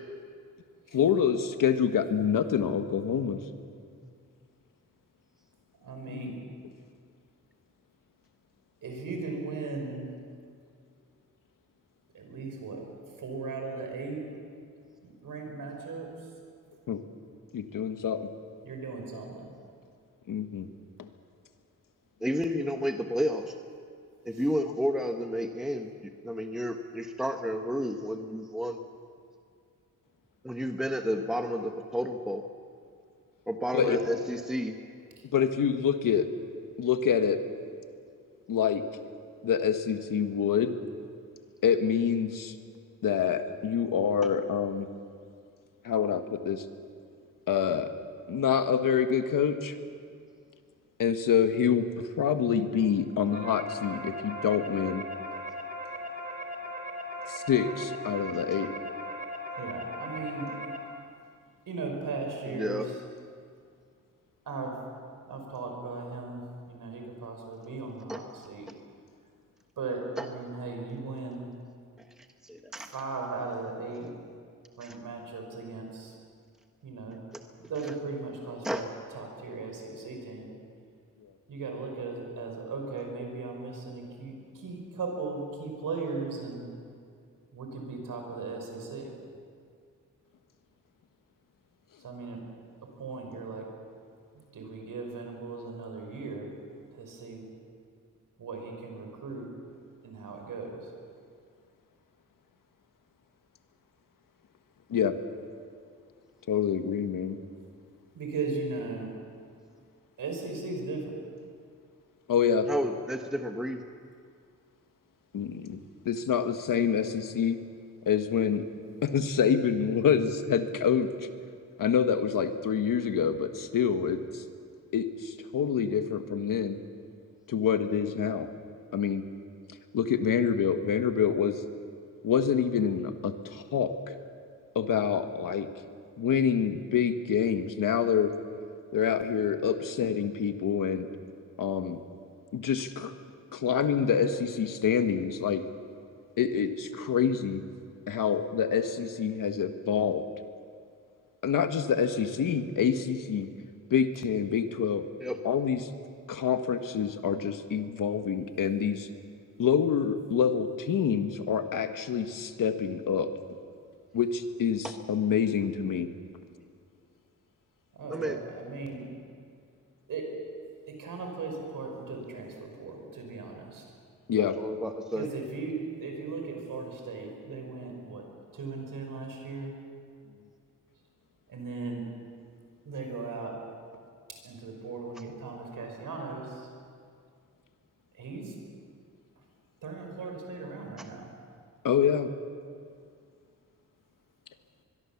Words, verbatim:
Florida's schedule got nothing on Oklahoma's. I mean, if you can win at least, what, four out of the eight ranked matchups? Hmm. You're doing something. You're doing something. Mm-hmm. Even if you don't make the playoffs, if you win four out of them eight games, you, I mean, you're you're starting to improve when you've won, when you've been at the bottom of the totem pole or bottom but of the if, S E C. But if you look at look at it like the S E C would, it means that you are um, how would I put this? Uh, not a very good coach. And so he'll probably be on the hot seat if you don't win six out of the eight. Yeah, I mean, you know, the past years, yeah. I've, I've talked about him, you know, he could possibly be on the hot seat. But, I mean, hey, you win five out of the eight ranked matchups against, you know, those are pretty much considered top tier S E C team. You got to look at it as, okay, maybe I'm missing a key, key couple key players and we can be top of the S E C. So, I mean, at a point, you're like, do we give Venables another year to see what he can recruit and how it goes? Yeah, totally agree, man. Because, you know, S E C is different. Oh, yeah. Oh, that's a different breed. It's not the same S E C as when Saban was head coach. I know that was like three years ago, but still, it's it's totally different from then to what it is now. I mean, look at Vanderbilt. Vanderbilt was wasn't even a talk about like winning big games. Now they're they're out here upsetting people and um. just climbing the S E C standings. Like, it, it's crazy how the S E C has evolved. Not just the S E C, A C C, Big Ten, Big twelve. Yep. All these conferences are just evolving, and these lower level teams are actually stepping up, which is amazing to me. Oh, I mean, I mean it, it kind of plays a part to the transfer portal, to be honest. Yeah. Because if you if you look at Florida State, they went what two and ten last year, and then they go out into the portal and get Thomas Castellanos. He's turning Florida State around right now. Oh yeah.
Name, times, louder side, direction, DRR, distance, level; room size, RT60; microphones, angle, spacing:
voice 1, 0.9-3.4 6.1-6.3 16.9-17.0 17.5-18.3 20.3-20.7 33.7-34.0 35.3-36.3 36.8-37.4 38.5-38.8 39.4-40.7 41.6-42.5 43.0-44.9 45.8-46.6 47.5-47.9 48.3-49.7 51.0-55.0 57.3-58.7 104.9-105.2 106.5-107.4 112.3-112.7 115.3-115.8 116.0-117.6 118.1-118.6 119.0-121.1 121.8-124.4 124.9-126.8 127.5-128.5 128.9-129.2 129.9-131.6 132.2-134.1 134.7-135.7 136.2-138.3 138.9-141.1 141.6-142.0 142.5-143.1 143.5-145.6 146.4-147.6 148.1-150.2 151.4-153.5 153.9-155.0 155.4-155.8 156.3-159.1 159.6-163.3 164.1-166.1 174.3-174.6 191.8-192.3, left 7 dB, 75° left, 8 dB, 1.5 m, -27 dB
voice 2, 5.8-6.4 8.8-10.1 12.1-12.9 13.2-14.2 15.0-16.1 18.6-19.5 24.3-24.5 33.8-34.1 59.6-60.5 61.7-62.9 64.5-64.8 65.3-68.7 69.8-71.5 72.8-74.1 74.8-76.1 76.8-77.2 77.6-80.5 81.5-86.7 87.5-89.1 92.0-92.4 93.0-93.7 94.3-96.5 96.9-97.5 98.4-99.5 100.0-100.9 108.1-109.1 110.2-111.2 167.9-169.0 170.1-170.3 170.9-173.8 175.1-178.3 178.5-179.8 181.5-182.1 182.9-183.6 184.4-186.7 188.2-188.6 189.8-191.3, right 4 dB, 75° right, 3 dB, 5.3 m, -37 dB
voice 3, 22.2-23.5 24.2-25.9 26.2-28.8 30.4-32.4 33.5-34.8 62.5-62.9 68.1-68.2 70.2-70.3 72.4-72.9 74.8-74.9 77.8-77.9 78.6-78.8 112.7-113.8 155.2-155.4 168.1-168.4 174.4-175.3, equal, ahead, 5 dB, 1.2 m, -31 dB
sound 1, 52.9-60.8, left 1 dB, 25° right, 4.2 m, -38 dB
24.0 x 22.0 x 7.2 m, 2.2 s
cardioid pair, 110°, 33 cm